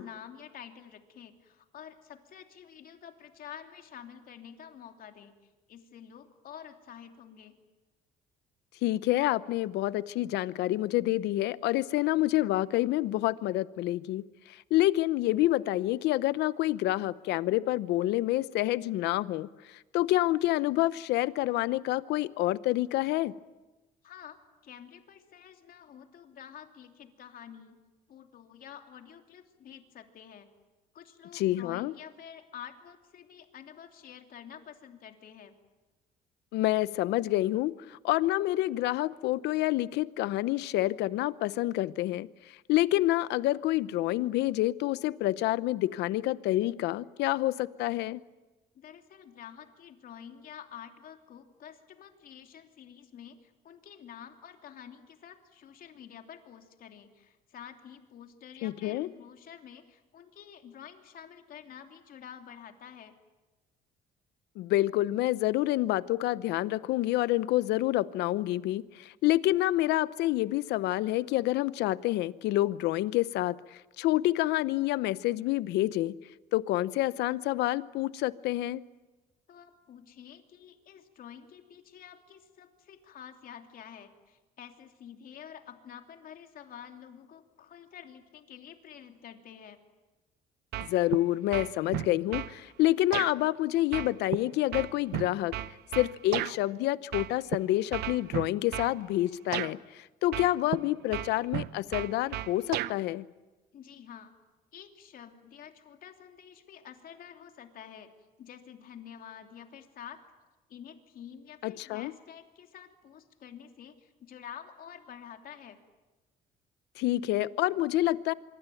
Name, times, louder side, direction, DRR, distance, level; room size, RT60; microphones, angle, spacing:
voice 1, 0.0-7.6 24.0-24.4 24.6-27.8 28.1-30.5 30.9-35.5 48.7-63.2 79.5-89.8 103.7-104.3 104.7-108.1 108.4-110.2 110.7-115.8, left 9 dB, 60° left, 6 dB, 3.0 m, -49 dB
voice 2, 8.8-23.3 31.3-31.9 36.5-48.2 58.6-59.1 64.6-76.1 76.5-78.8 90.8-95.5 95.9-103.2 111.6-112.1 117.0-118.3, left 16 dB, 85° left, 17 dB, 0.8 m, -28 dB
sound 1, 90.7-91.2 91.5-92.5 93.1-93.3 93.9-96.6 97.1-97.6 97.9-98.9 99.5-99.7 100.3-100.8 101.1-103.0, right 14 dB, 75° right, 0.9 m, -33 dB
25.0 x 23.5 x 9.1 m, 1.1 s
cardioid pair, 110°, 17 cm